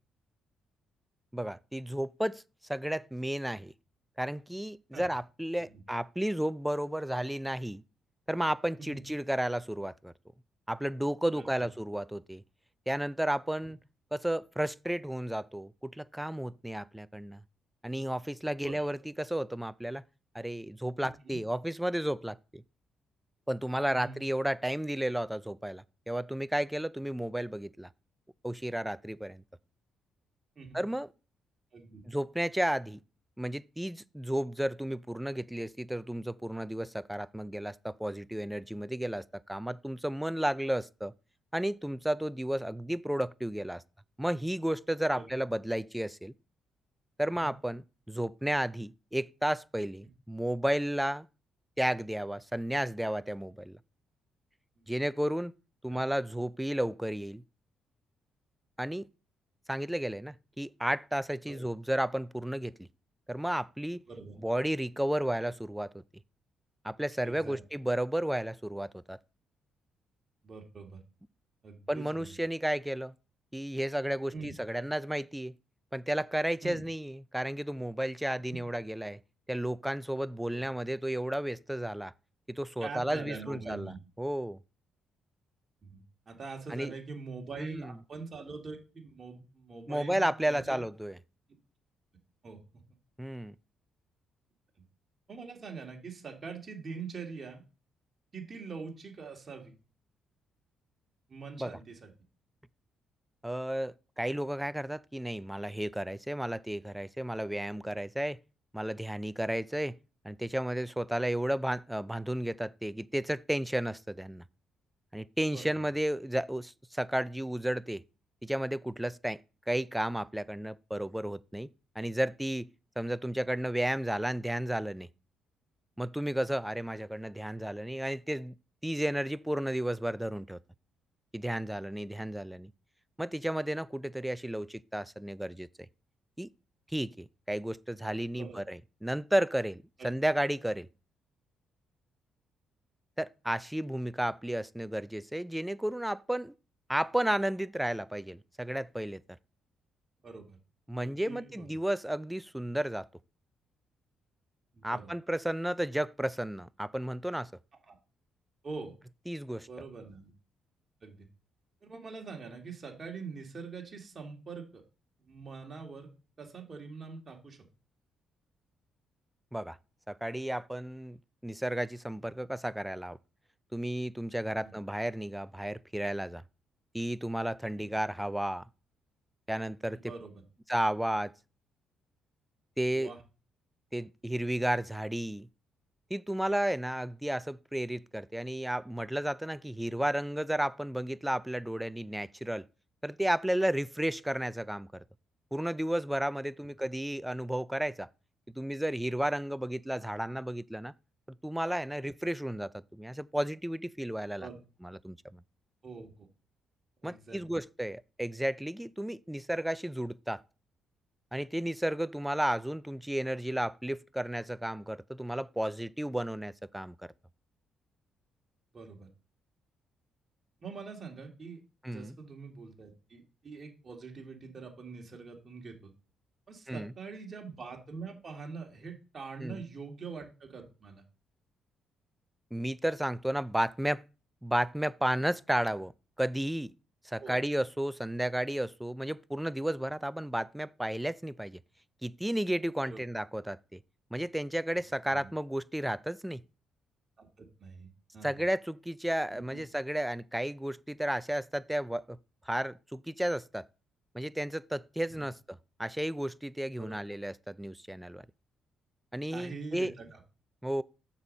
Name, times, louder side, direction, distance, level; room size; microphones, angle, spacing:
voice 1, 1.3-2.4 2.7-3.7 4.2-7.8 8.3-10.1 10.7-12.4 12.9-13.8 14.1-17.4 17.8-20.0 20.3-22.6 23.5-27.9 28.4-29.4 30.7-31.1 32.1-33.0 33.4-41.1 41.5-43.8 44.2-46.3 47.2-51.3 51.8-53.8 54.9-55.5 55.8-57.4 58.8-59.1 59.7-62.9 63.3-64.0 64.4-65.9 66.8-69.2 71.9-73.1 73.5-75.5 75.9-79.2 79.5-82.1 82.5-84.6 86.7-86.9 87.6-87.9 89.9-91.2 93.2-93.5 101.6-101.8 103.4-108.4 108.7-110.0 110.2-114.4 115.1-118.0 118.4-119.4 119.7-121.7 122.0-122.7 123.0-125.1 126.0-128.5 128.8-130.6 131.3-132.7 133.2-135.7 136.4-136.5 136.9-140.9 143.2-146.5 146.9-149.2 150.9-153.1 154.8-157.5 159.3-159.7 169.5-169.8 170.1-171.2 171.4-173.2 173.7-176.4 176.9-178.7 179.5-180.1 180.7-181.3 182.8-183.1 183.9-185.5 186.1-192.7 193.0-195.0 195.5-198.1 198.6-200.9 201.4-204.5 204.8-205.4 207.0-210.4 211.3-217.1 221.8-222.2 226.7-226.9 229.4-229.6 232.5-234.0 234.4-235.9 236.2-236.7 237.0-241.6 242.0-243.8 244.1-246.4 248.2-252.2 252.5-253.7 254.1-258.2 259.1-259.9 260.6-260.8, right 1 dB, 5° right, 0.4 m, -33 dB
voice 2, 21.0-21.4 23.9-24.2 30.6-30.8 31.7-32.0 45.1-45.3 47.3-47.5 54.8-54.9 55.9-56.0 61.5-61.7 64.1-64.4 67.2-67.6 70.4-71.0 71.6-72.3 74.3-74.5 76.6-76.8 78.5-78.6 82.8-84.0 85.8-90.8 92.4-92.6 95.3-97.6 98.3-99.7 101.3-102.1 115.5-115.8 138.4-138.6 140.0-140.1 150.2-150.6 151.0-151.8 154.7-155.1 157.9-158.0 158.6-159.0 159.7-160.3 161.0-161.3 161.8-164.8 165.3-166.1 166.4-167.7 174.6-174.8 177.8-178.0 180.0-180.4 182.9-183.2 204.4-204.6 205.8-206.3 207.0-207.4 218.7-219.1 220.6-225.9 226.5-231.0 237.2-237.3 242.8-243.0 245.1-245.3 247.2-248.5 249.3-249.6 255.1-255.3 256.8-257.0 259.3-260.2, right 4 dB, 40° right, 2.2 m, -44 dB
7.2 x 4.1 x 6.5 m
cardioid pair, 90°, 0 cm